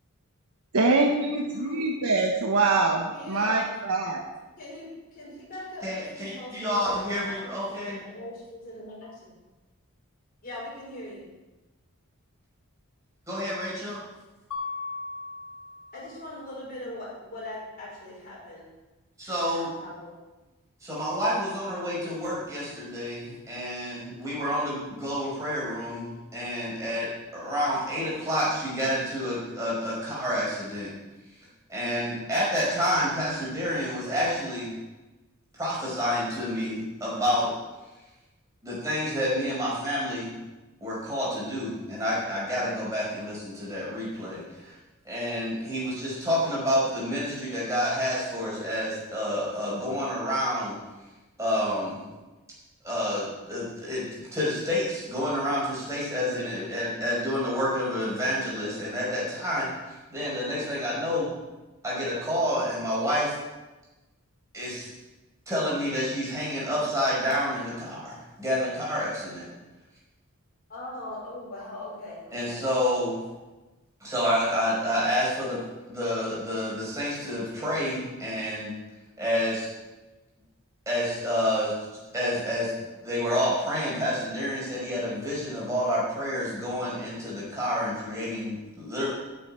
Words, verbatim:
Thank you, Jesus. Wow. My Yeah. God. Can you can he back up so Can, we can can both hear y'all you? hear me okay? And then switch to the next one. Yeah, we can hear you. Go ahead, Rachel. I just want a little bit of what what actually happened. So, so my wife was on her way to work yesterday, and we were on the global prayer room. And at around eight o'clock, she got into a, a, a car accident. And at that time, Pastor Darian was actually prophesying to me about the things that me and my family were called to do. And I, I got to go back and listen to that replay. And he was just talking about the ministry that God has for us as uh, uh, going around um, uh, it, to the states, going around to the states as, in, as, as doing the work of an evangelist. And at that time, then the next thing I know, I get a call and my wife is telling me that she's hanging upside down in the car, got in a car accident. Oh, oh wow, okay. And so, so I, I, I asked for the, the, the, the saints to pray, and as as uh, as as they were all praying, Pastor Darian said he had a vision of all our prayers going into the car and creating literally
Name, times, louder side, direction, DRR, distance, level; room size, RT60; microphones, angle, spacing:
voice 1, 0.7-4.2, right 3 dB, 80° right, 1 dB, 1.2 m, -24 dB
voice 2, 3.1-3.8 4.6-9.3 10.4-11.2 15.9-18.7 19.4-20.2 70.7-72.6, left 1 dB, 40° left, -6 dB, 5.1 m, -40 dB
voice 3, 5.8-8.0 13.3-14.0 19.2-19.7 20.8-30.9 31.7-34.7 35.6-37.5 38.6-40.3 40.8-44.7 45.1-50.8 51.4-52.1 52.8-59.7 60.1-61.3 61.8-63.3 64.5-64.9 65.5-69.4 72.3-73.2 74.0-75.6 75.9-78.7 79.2-79.7 80.9-81.7 82.1-82.7 83.0-89.1, equal, 15° right, -6 dB, 5.4 m, -29 dB
Mallet percussion, 14.5-16.3, left 3 dB, 70° left, 2.5 m, -37 dB
9.3 x 7.9 x 8.8 m, 1.1 s
head